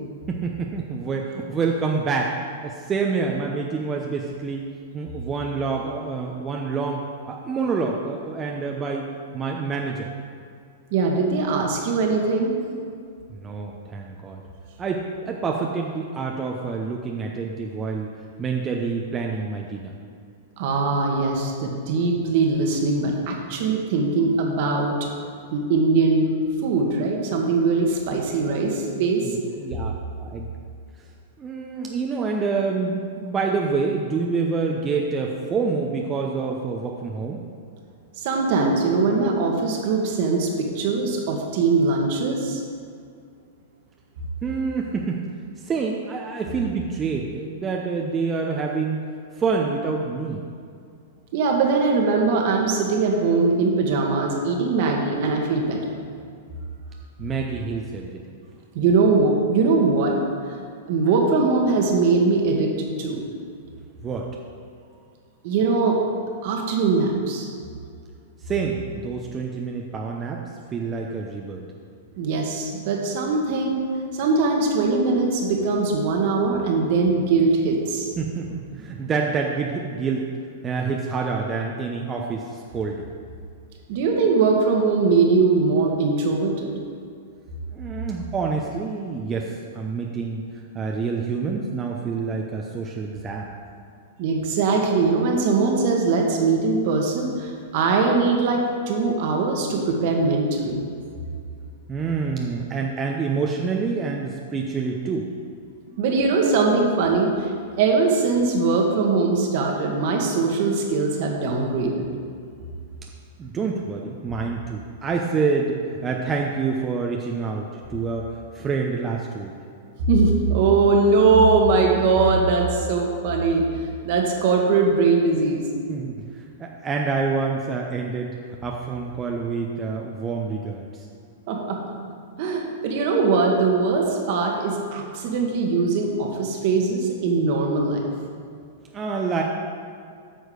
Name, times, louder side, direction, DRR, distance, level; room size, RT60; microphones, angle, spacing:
voice 1, 0.3-2.3 2.6-4.7 4.9-9.1 9.3-10.1 13.3-14.4 14.8-18.1 18.4-19.9 29.2-29.9 30.2-30.5 31.0-31.1 31.4-37.4 44.4-45.2 45.6-49.0 49.3-50.4 57.2-58.2 64.0-64.3 68.4-70.4 70.7-71.7 78.2-80.3 80.6-83.0 87.7-90.4 90.7-93.5 101.9-105.3 113.4-119.6 125.9-131.1 138.9-139.4, right 4 dB, 25° right, 0 dB, 0.8 m, -27 dB
voice 2, 10.9-12.5 20.6-24.9 25.5-26.3 26.6-29.3 38.2-42.6 51.3-55.8 58.7-60.1 60.5-60.6 60.9-63.2 65.4-66.0 66.4-67.5 72.2-73.8 74.1-78.1 83.9-86.7 94.2-100.8 106.0-107.5 107.8-112.0 120.1-125.6 131.5-131.8 132.4-138.0, right 4 dB, 55° right, 1 dB, 1.6 m, -21 dB
9.2 x 6.3 x 5.0 m, 2.3 s
hypercardioid pair, 105°, 0 cm